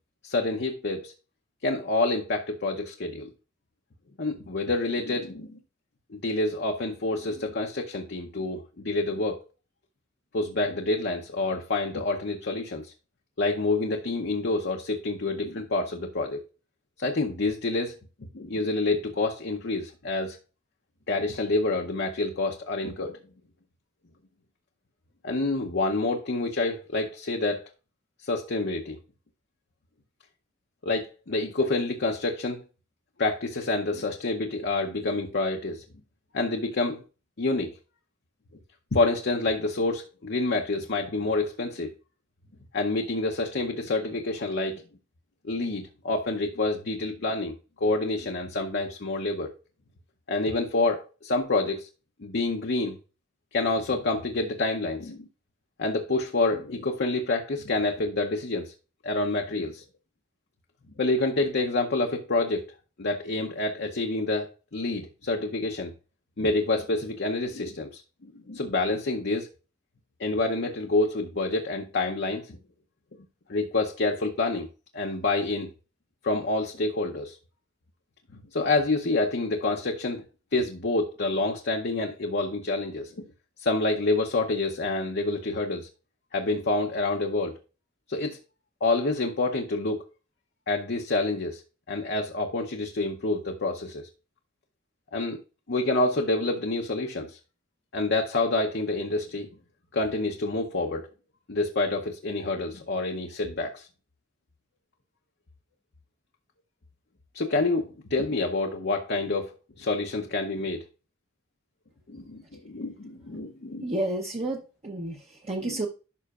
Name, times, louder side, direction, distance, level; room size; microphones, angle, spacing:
voice 1, 0.2-1.1 1.6-3.3 4.2-5.6 6.1-9.4 10.3-12.9 13.4-16.4 17.0-17.9 18.3-20.4 21.1-23.2 25.2-27.6 28.2-29.0 30.8-32.6 33.2-35.8 36.3-37.0 37.4-37.8 38.9-41.9 42.7-44.8 45.4-49.5 50.3-51.9 52.2-53.0 53.5-55.3 55.8-58.7 59.0-59.8 61.0-62.7 63.0-65.9 66.4-69.5 70.2-72.6 73.5-74.7 74.9-75.7 76.2-77.4 78.3-80.2 80.5-83.2 83.6-85.9 86.3-87.6 88.1-88.4 88.8-90.0 90.7-91.6 91.9-94.1 95.1-95.4 95.7-97.4 97.9-99.5 99.9-101.1 101.5-103.9 107.3-110.8 112.1-113.9 115.6-115.8, left 2 dB, 55° left, 0.8 m, -28 dB
voice 2, 113.8-115.9, right 2 dB, 30° right, 0.9 m, -31 dB
11.5 x 5.5 x 2.4 m
head